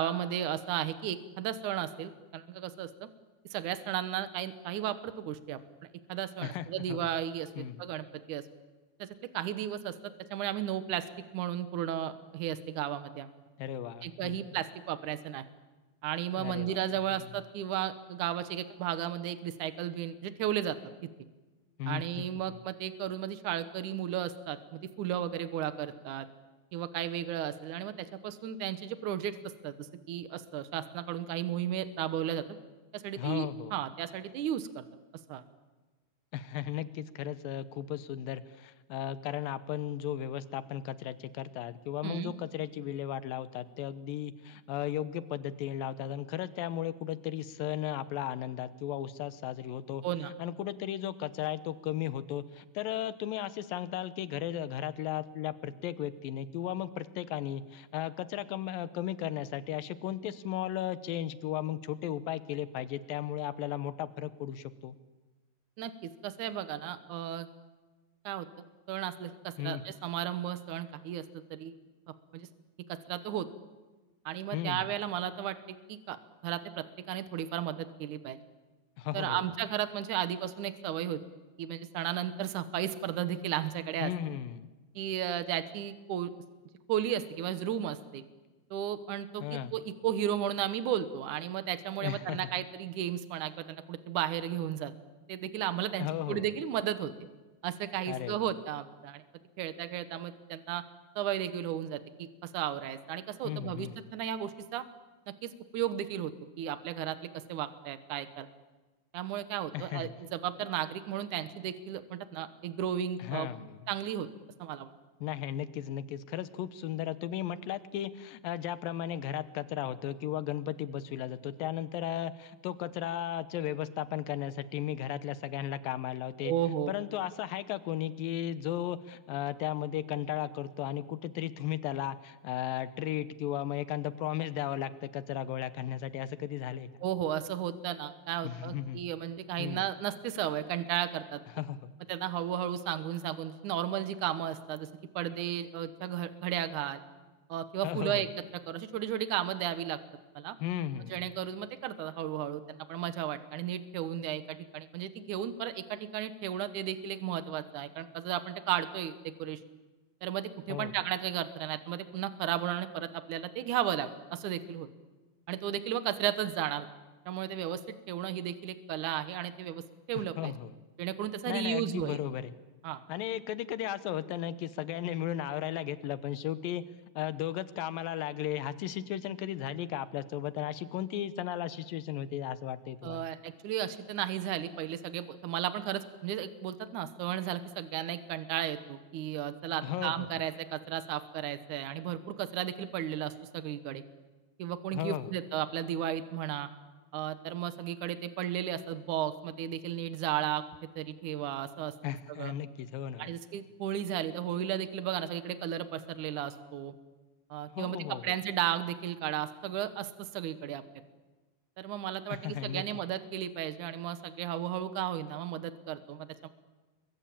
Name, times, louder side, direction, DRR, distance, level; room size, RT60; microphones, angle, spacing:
voice 1, 0.0-3.1 3.5-5.6 6.1-8.4 9.0-10.0 10.3-11.0 11.3-13.3 14.0-15.5 16.0-20.8 21.0-21.1 21.9-26.3 26.7-29.3 29.6-32.5 32.9-34.9 35.3-35.4 42.0-42.3 50.0-50.3 65.8-67.5 68.2-68.5 68.9-71.7 72.3-72.5 72.9-73.5 74.3-75.6 75.9-76.2 76.4-78.4 79.1-81.2 81.6-84.1 85.0-86.3 86.9-88.2 88.7-94.9 95.3-97.1 97.6-99.2 99.6-100.8 101.2-104.9 105.3-108.5 109.1-113.5 113.9-114.3 114.6-114.9 126.4-126.9 137.0-141.4 142.1-144.9 145.2-147.0 147.5-148.3 148.7-150.0 150.4-150.6 151.1-159.6 160.2-164.9 165.5-166.9 167.3-167.8 168.1-169.8 170.1-170.5 171.0-172.2 172.8-173.0 183.0-194.0 194.6-196.7 197.1-200.6 201.0-201.9 202.3-202.5 203.2-206.9 207.5-210.8 211.8-216.5, right 11 dB, 65° right, 11 dB, 2.4 m, -34 dB
voice 2, 6.4-7.0 7.6-7.8 13.6-14.4 16.4-16.8 17.1-17.2 21.8-22.6 33.2-33.7 36.3-50.0 50.4-65.0 69.6-69.8 74.5-74.9 79.0-79.5 84.0-84.7 89.4-89.7 92.0-92.4 96.0-96.5 98.1-98.5 103.4-104.1 109.7-110.1 113.2-113.8 115.2-126.5 126.9-136.9 138.4-139.1 139.6-139.8 141.5-141.9 147.8-148.3 150.6-151.3 160.7-160.9 170.1-170.7 171.5-172.5 173.1-176.8 177.2-183.3 189.8-190.3 194.9-195.3 202.0-203.4 207.7-208.4 212.3-212.8, left 12 dB, 75° left, 13 dB, 2.7 m, -35 dB
29.5 x 23.0 x 8.6 m, 1.2 s
omnidirectional pair, 4.2 m